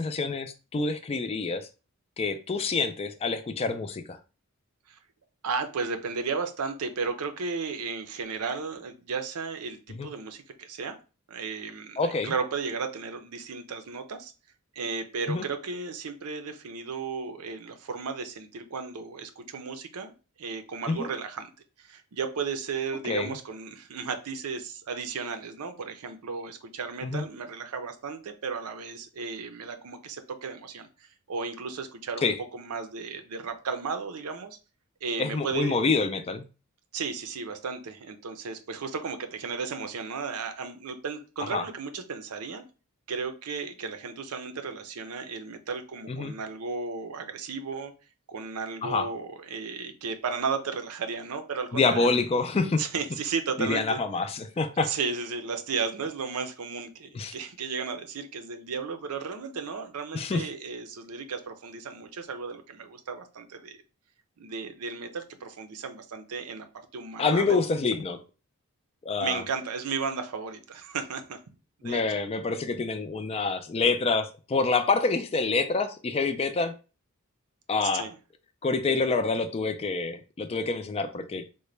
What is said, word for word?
sensaciones tú describirías que tú sientes al escuchar música? Ah, pues dependería bastante, pero creo que en general, ya sea el tipo Ujú. de música que sea, em, Okey. claro, puede llegar a tener distintas notas, eh, pero Ujú. creo que siempre he definido, eh, la forma de sentir cuando escucho música, eh, como algo Ujú. relajante. Ya puede ser, digamos, Okey. con matices adicionales, ¿no? Por ejemplo, escuchar metal Ujú. me relaja bastante, pero a la vez, eh, me da como que ese toque de emoción. O incluso escuchar un Sí. poco más de de rap calmado, digamos, eh, Es me mu muy puede movido el metal. Sí, sí, sí, bastante. Entonces, pues, justo como que te genera esa emoción, ¿no? A am, pen contrario a lo Ajá. que muchos pensarían, creo que que la gente usualmente relaciona el metal como Ujú. con algo agresivo, con Ajá. algo, eh, que para nada te relajaría, ¿no? Pero al contrario Diabólico, sí, sí, sí, dirían las totalmente. mamás. Sí, sí, sí, las tías, ¿no? Es lo más común que que que llegan a decir que es del diablo, pero realmente no, realmente, eh, sus líricas profundizan mucho, es algo de lo que me gusta bastante de de del metal, que profundizan bastante en la parte A mí humana me del gusta pensamiento. Slipknot. Me Ah encanta, es mi banda favorita. De hecho. Me me parece que tienen unas letras, por la parte que dijiste letras y heavy metal, ah, Sí. Corey Taylor, la verdad lo tuve que lo tuve que mencionar porque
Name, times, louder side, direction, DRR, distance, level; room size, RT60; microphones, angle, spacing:
voice 1, 0.0-1.7 2.2-4.2 10.0-10.1 12.0-12.3 15.3-15.4 20.9-21.1 23.0-23.4 27.0-27.2 32.2-32.4 35.2-36.5 41.4-41.6 46.1-46.3 48.8-49.1 51.7-52.8 53.6-54.9 57.1-57.4 60.1-60.4 67.2-68.2 69.0-69.4 71.8-76.7 77.7-78.1 78.6-81.4, left 4 dB, 25° left, 9 dB, 0.3 m, -27 dB
voice 2, 5.4-11.0 11.3-14.3 14.8-20.1 20.4-21.5 21.8-30.9 31.3-34.6 35.0-35.8 36.9-42.6 43.1-47.9 48.3-52.1 52.8-54.0 54.8-63.8 64.4-66.7 66.9-67.6 69.2-71.4 71.8-72.0 77.8-78.1, right 5 dB, 90° right, 8 dB, 0.5 m, -34 dB
3.8 x 2.1 x 3.2 m, 0.33 s
head